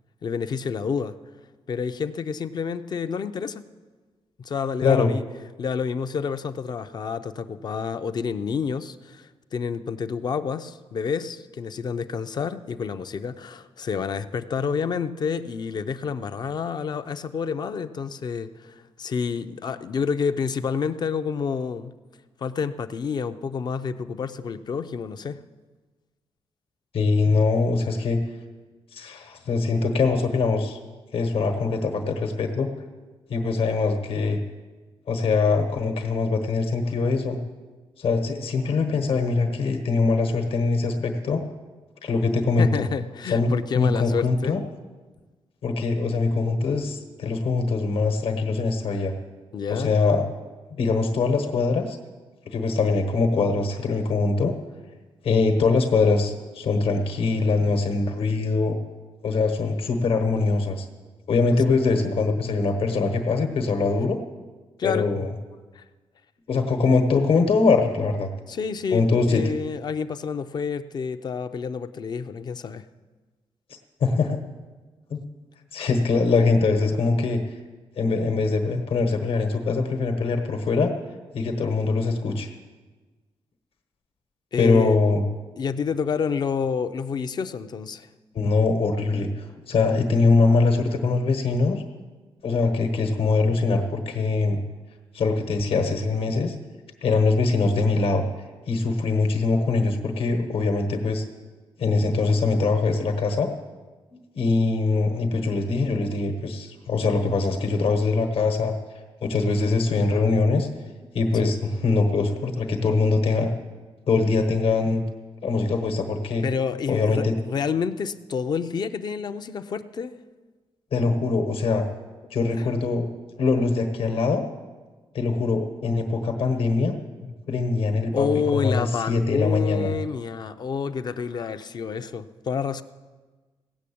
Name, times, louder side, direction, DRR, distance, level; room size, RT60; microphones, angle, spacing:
voice 1, 0.2-1.1 1.7-3.7 4.4-5.2 5.6-21.9 22.4-25.4 42.6-44.6 49.5-50.0 64.8-65.1 65.7-65.8 68.5-72.8 84.5-85.0 85.6-88.1 111.4-111.5 116.4-120.1 128.1-132.8, left 6 dB, 45° left, 11 dB, 0.6 m, -29 dB
voice 2, 4.8-5.1 26.9-28.2 28.9-30.8 31.1-32.7 33.3-34.4 35.1-37.4 38.0-41.4 42.0-42.7 43.3-44.6 45.6-49.1 49.7-50.2 50.8-52.0 52.5-54.5 55.2-58.8 59.2-60.9 61.3-64.2 64.8-65.3 66.5-68.3 68.9-69.5 74.0-74.4 75.1-75.2 75.7-77.5 78.0-80.9 81.3-82.5 84.6-85.3 88.3-91.8 92.4-94.6 95.1-96.5 97.0-98.2 98.7-101.2 101.8-103.5 104.1-110.7 111.0-113.5 114.1-115.0 115.4-116.4 116.9-117.3 120.9-121.8 122.3-123.1 123.4-124.4 125.1-126.9 127.5-129.9, left 3 dB, 70° left, 5 dB, 1.3 m, -23 dB
16.5 x 6.8 x 8.5 m, 1.3 s
wide cardioid pair, 145°, 10 cm